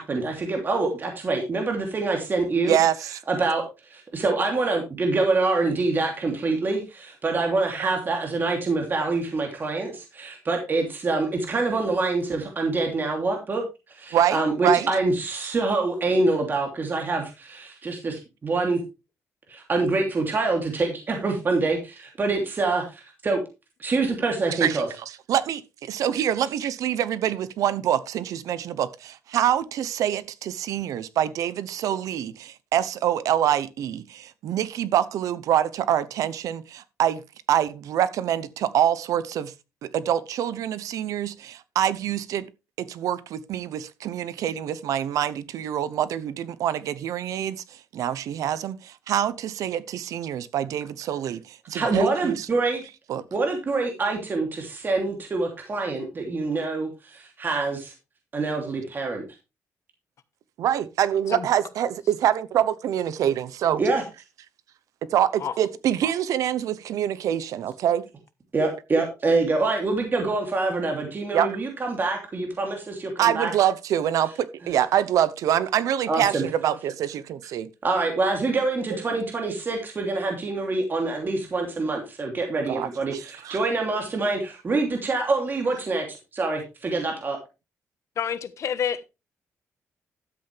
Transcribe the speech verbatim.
happened. I forget. Oh, that's right. Remember the thing I sent you? Yes. About, so I want to go and R and D that completely, but I want to have that as an item of value for my clients. But it's um, it's kind of on the lines of I'm Dead Now What book, right? Um, which right. I'm so anal about because I have just this one ungrateful child to take care of one day. But it's uh, so she was the person I think of. Let me, so here, let me just leave everybody with one book, since you mentioned a book. How to Say It to Seniors by David Solie, S O L I E. Nikki Buckaloo brought it to our attention. I I recommend it to all sorts of adult children of seniors. I've used it. It's worked with me with communicating with my ninety-two-year-old mother who didn't want to get hearing aids. Now she has them. How to Say It to Seniors by David Solie. It's a what a great book. What a great item to send to a client that you know has an elderly parent. Right. I mean, has, has is having trouble communicating. So yeah, it's all it, it begins and ends with communication. Okay. Yep, yep, there you go. All right, well, we can go on forever and ever. Gmail, yep. Will you come back? Will you promise us you'll come I back? I would love to, and I'll put, yeah, I'd love to. I'm I'm really awesome. passionate about this, as you can see. All right, well, as we go into twenty twenty-six, we're going to have Jean Marie on at least once a month, so get ready, God. everybody. Join our mastermind, read the chat. Oh, Lee, what's next? Sorry, forget that part. Going to pivot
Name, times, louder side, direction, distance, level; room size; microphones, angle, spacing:
voice 1, 0.0-2.8 3.3-3.6 3.9-13.6 14.0-18.8 19.5-23.4 23.8-24.9 51.7-52.8 53.3-57.9 58.3-59.2 63.8-64.0 68.5-73.5 76.1-76.4 77.8-87.4, right 3 dB, 35° right, 2.8 m, -25 dB
voice 2, 2.6-3.2 7.8-7.9 14.1-14.9 24.5-37.2 37.5-39.5 39.8-42.5 42.8-52.5 53.1-53.2 60.6-63.8 65.0-68.1 71.3-71.6 73.2-77.7 82.7-83.6, right 10 dB, 85° right, 0.8 m, -25 dB
voice 3, 88.2-89.0, left 8 dB, 65° left, 1.2 m, -28 dB
12.5 x 8.1 x 3.3 m
cardioid pair, 115°, 6 cm